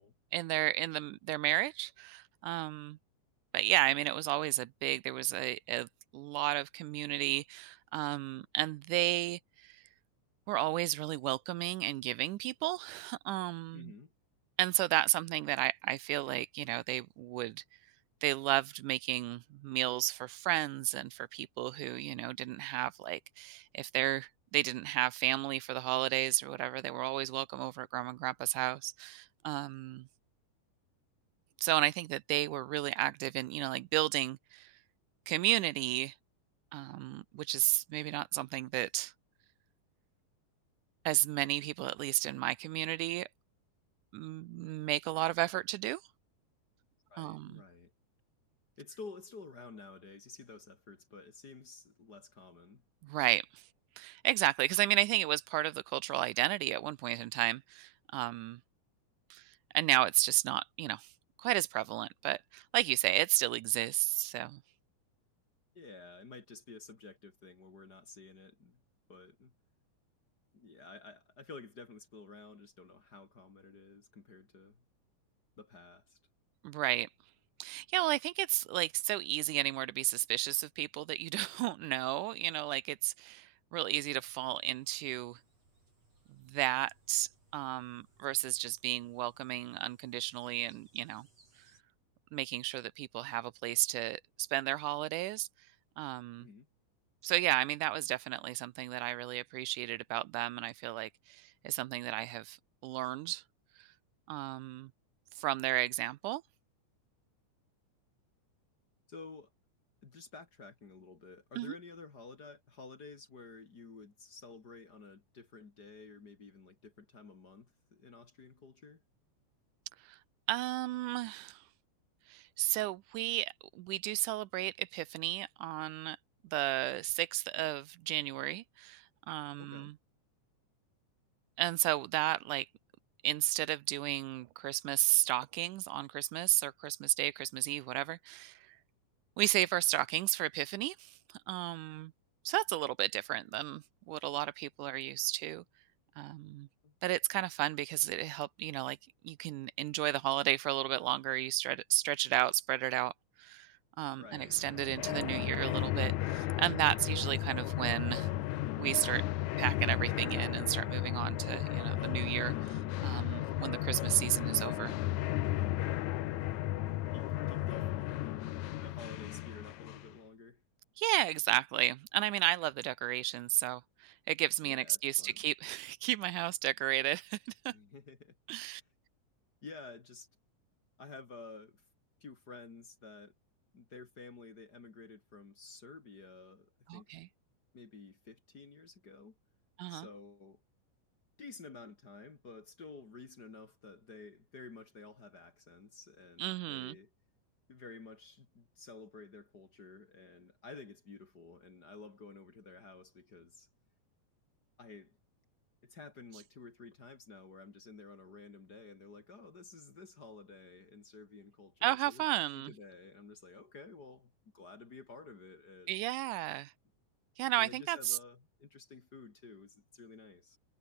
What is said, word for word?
in their in the their marriage. Um, but yeah, I mean, it was always a big there was a a lot of community, um, and they were always really welcoming and giving people. Um, Mhm. and so that's something that I I feel like, you know, they would they loved making meals for friends and for people who, you know, didn't have like if they're they didn't have family for the holidays or whatever, they were always welcome over at grandma and grandpa's house. Um, so and I think that they were really active in, you know, like building community, um, which is maybe not something that as many people, at least in my community, m- make a lot of effort to do. Right, Um, right. It's still it's still around nowadays. You see those efforts, but it seems less common. right. Exactly. Because I mean, I think it was part of the cultural identity at one point in time. Um, and now it's just not, you know, quite as prevalent. But like you say, it still exists. So, Yeah, it might just be a subjective thing where we're not seeing it, but yeah, I I, I feel like it's definitely still around. I just don't know how common it is compared to the past. right. Yeah. Well, I think it's like so easy anymore to be suspicious of people that you don't know. You know, like it's real easy to fall into that, um, versus just being welcoming unconditionally and, you know, making sure that people have a place to spend their holidays. Um, Mhm. so yeah, I mean, that was definitely something that I really appreciated about them. And I feel like is something that I have learned, um, from their example. So, just backtracking a little bit, are there Mhm. any other holiday holidays where you would celebrate on a different day or maybe even like different time of month in Austrian culture? Um, so we we do celebrate Epiphany on the sixth of January. Okay. Um, And so that, like, instead of doing Christmas stockings on Christmas or Christmas Day, Christmas Eve, whatever, we save our stockings for Epiphany. Um, so that's a little bit different than what a lot of people are used to. Um, but it's kind of fun because it help, you know, like you can enjoy the holiday for a little bit longer. You stretch it, stretch it out, spread it out, um, and Right. extend it into the new year a little bit. And that's usually kind of when we start packing everything in and start moving on to, you know, the new year, um, when the Christmas season is over. Keep keep the the holiday spirit up a little bit longer. Yeah, exactly. And I mean, I love the decorations, so it gives me an Yeah, it's excuse to fun. keep keep my house decorated. Yeah, just I have a few friends that their family they emigrated from Serbia, I think Okay. maybe fifteen years ago. Uh-huh. So decent amount of time, but still recent enough that they very much they all have accents and Mhm. they very much celebrate their culture and I think it's beautiful and I love going over to their house because I it's happened like two or three times now where I'm just in there on a random day and they're like, "Oh, this is this holiday in Serbian Oh, culture, how so we're cooking fun. today." And I'm just like, "Okay, well, glad to be a part of it." And Yeah. Yeah, no, yeah, I they think just have that's a uh, interesting food too. It's, it's really nice.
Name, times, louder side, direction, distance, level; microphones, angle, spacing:
voice 1, 0.3-3.0 3.5-5.9 6.1-9.8 10.5-13.9 14.6-17.6 18.2-30.1 31.6-34.7 35.3-36.1 36.7-39.1 41.1-43.3 44.1-46.0 47.2-47.6 53.0-53.6 54.0-58.6 59.3-59.4 59.7-61.1 61.4-64.6 76.6-77.1 77.6-85.4 86.4-91.3 92.3-95.5 96.0-96.5 97.2-102.6 102.8-103.4 104.3-104.9 105.4-106.4 111.6-111.7 120.5-121.6 122.3-126.2 126.5-129.9 131.6-132.7 133.2-138.6 139.4-141.1 141.5-142.1 142.5-145.6 146.2-146.7 147.0-149.0 149.2-153.1 153.4-153.7 154.0-158.3 158.8-159.3 159.6-165.0 171.0-177.7 178.5-178.8 186.9-187.3 189.8-190.1 196.4-197.0 211.8-212.7 215.9-216.7 217.4-218.2, right 17 dB, 80° right, 2.2 m, -33 dB
voice 2, 13.7-14.1 47.1-47.9 48.8-52.8 65.8-68.8 69.1-69.5 70.5-74.8 75.6-76.2 96.4-96.7 109.1-109.5 110.0-119.0 129.6-129.9 146.8-146.9 154.2-154.6 167.1-167.9 168.8-170.6 174.6-175.5 177.7-178.4 179.6-180.3 181.0-181.8 182.2-183.3 183.7-187.2 187.7-189.4 189.9-190.6 191.4-197.1 197.7-203.7 204.8-205.2 205.8-212.3 212.5-216.0 217.6-220.6, left 4 dB, 35° left, 2.3 m, -52 dB
sound 1, 83.9-91.8, right 3 dB, 55° right, 9.3 m, -68 dB
sound 2, 154.4-170.2, left 15 dB, 75° left, 2.1 m, -34 dB
omnidirectional pair, 3.6 m